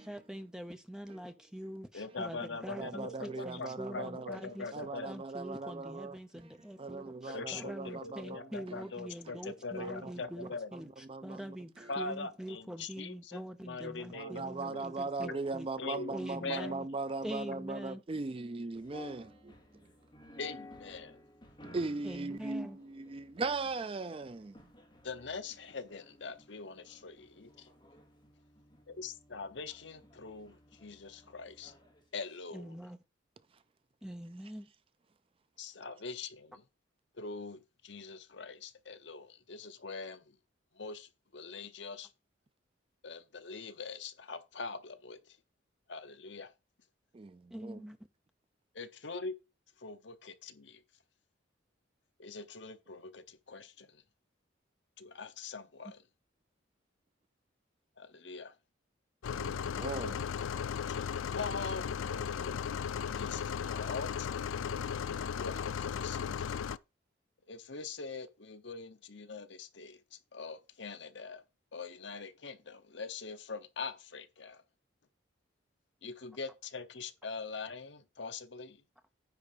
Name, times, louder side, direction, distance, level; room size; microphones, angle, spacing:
voice 1, 0.0-4.7 5.1-10.9 11.2-15.7 16.1-16.9 17.2-18.0 22.0-22.8 32.5-33.0 34.0-34.7 47.5-48.0, right 1 dB, 5° right, 0.8 m, -44 dB
voice 2, 1.9-5.1 7.3-10.7 11.9-14.8 15.2-15.4 15.8-16.8 20.4-21.2 25.0-27.7 28.9-31.7 32.1-32.8 35.6-36.6 37.1-40.4 40.7-42.1 43.0-45.4 45.9-46.5 48.7-49.3 49.8-50.8 52.2-54.0 55.0-56.0 58.0-58.5 60.8-62.6 63.1-64.3 65.2-66.6 67.5-71.4 71.7-74.6 76.0-78.8, left 4 dB, 65° left, 0.9 m, -43 dB
voice 3, 2.6-4.3 4.7-8.9 9.3-9.4 9.8-11.9 14.1-19.6 21.6-24.7 47.1-47.9 59.3-60.2, right 3 dB, 30° right, 0.4 m, -39 dB
sound 1, 18.7-32.0, left 1 dB, 25° left, 2.5 m, -55 dB
sound 2, 59.2-66.8, left 7 dB, 90° left, 0.4 m, -36 dB
9.8 x 3.7 x 6.7 m
head